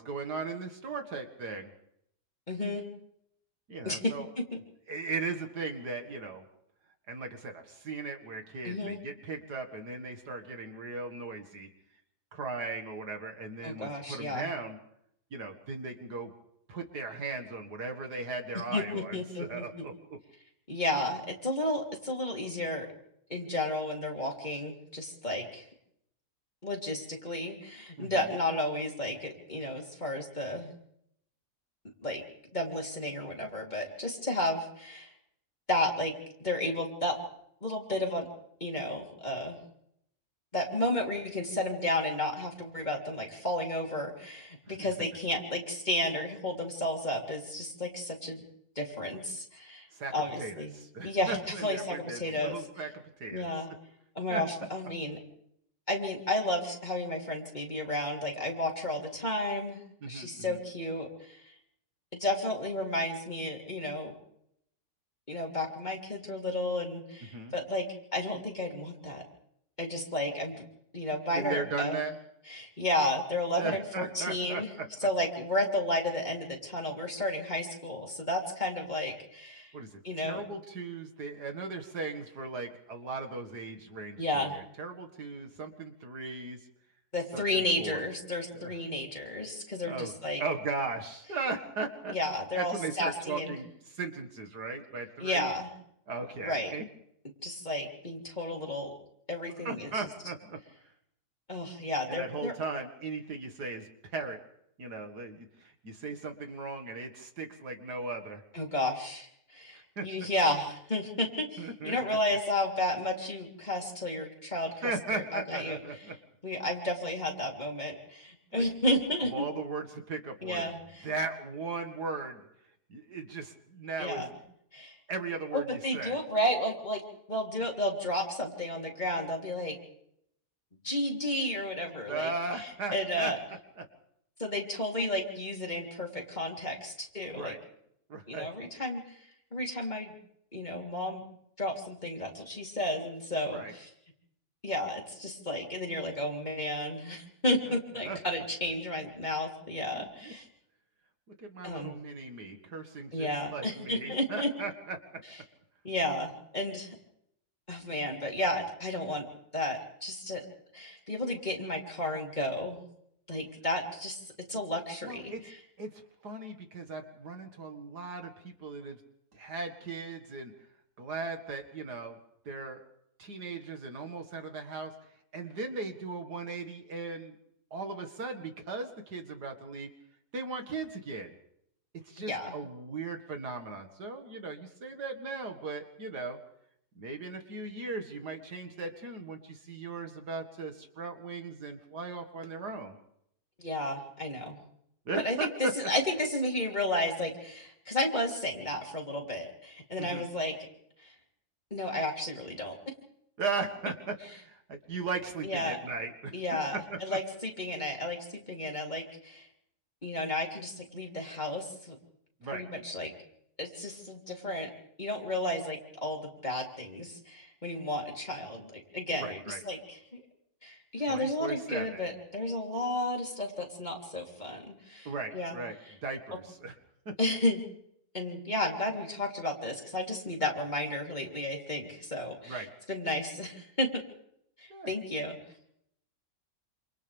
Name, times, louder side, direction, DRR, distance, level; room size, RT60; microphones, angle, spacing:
voice 1, 0.0-1.7 3.7-4.3 4.9-6.4 7.1-11.7 12.3-14.8 15.3-16.3 16.7-20.2 28.0-28.3 44.7-44.9 49.9-50.1 50.4-53.5 54.3-54.4 60.0-60.6 67.3-67.5 71.3-72.2 73.6-74.9 79.7-86.6 87.3-88.0 88.5-88.7 89.8-90.1 90.4-92.1 92.5-95.5 96.1-96.9 99.6-100.6 102.1-104.4 104.8-108.4 109.7-110.1 111.6-112.2 114.8-116.1 118.5-118.6 119.3-120.7 121.0-122.4 122.9-124.3 125.1-126.2 132.1-133.3 133.8-133.9 137.3-137.6 138.1-138.5 143.5-143.7 147.7-147.8 148.0-148.2 149.9-150.3 151.4-155.0 165.0-165.4 165.8-169.0 169.3-170.5 171.0-172.2 172.5-172.8 173.2-174.9 175.3-177.3 177.7-179.9 180.3-181.3 182.0-186.4 187.0-193.0 195.1-195.9 200.0-200.3 203.4-206.4 206.7-207.2 212.4-212.6 219.2-219.6 221.1-222.0 225.1-225.8 226.0-226.7 227.1-227.2 232.5-232.7 234.7-234.9, right 3 dB, 75° right, 5 dB, 2.6 m, -37 dB
voice 2, 2.5-2.8 3.9-4.1 4.5-4.6 8.6-9.0 13.6-14.5 18.7-19.6 20.7-22.9 23.3-25.7 26.6-30.7 32.0-32.2 32.5-35.1 35.7-36.1 36.4-37.2 37.6-38.3 38.6-39.6 40.5-48.4 48.8-49.9 50.1-50.7 51.0-52.6 53.3-53.7 54.2-55.2 55.9-59.8 60.1-61.5 62.1-64.1 65.3-69.2 69.8-70.6 70.9-72.0 72.5-74.7 75.0-79.7 80.0-80.4 84.2-84.5 87.1-90.4 92.1-93.5 95.2-95.7 96.4-96.7 97.4-98.9 99.3-100.1 101.5-102.5 108.5-115.8 116.4-119.5 120.4-121.0 124.0-124.3 124.7-125.0 125.5-127.0 127.3-129.8 130.8-133.4 134.4-137.5 138.3-139.2 139.5-140.1 140.5-141.3 141.6-143.9 144.6-150.5 151.6-152.0 153.1-154.5 155.8-156.9 157.7-159.2 159.5-160.4 160.7-162.8 163.3-164.2 164.5-165.6 182.3-182.5 193.6-194.6 195.2-200.5 201.0-201.1 201.7-202.8 205.4-205.8 206.3-209.5 210.0-212.0 212.5-213.1 213.6-214.7 215.0-220.2 220.6-225.6 227.2-227.6 228.1-234.0 234.6-235.4, left 1 dB, 25° left, 0 dB, 3.7 m, -32 dB
28.0 x 28.0 x 3.5 m, 0.72 s
omnidirectional pair, 1.8 m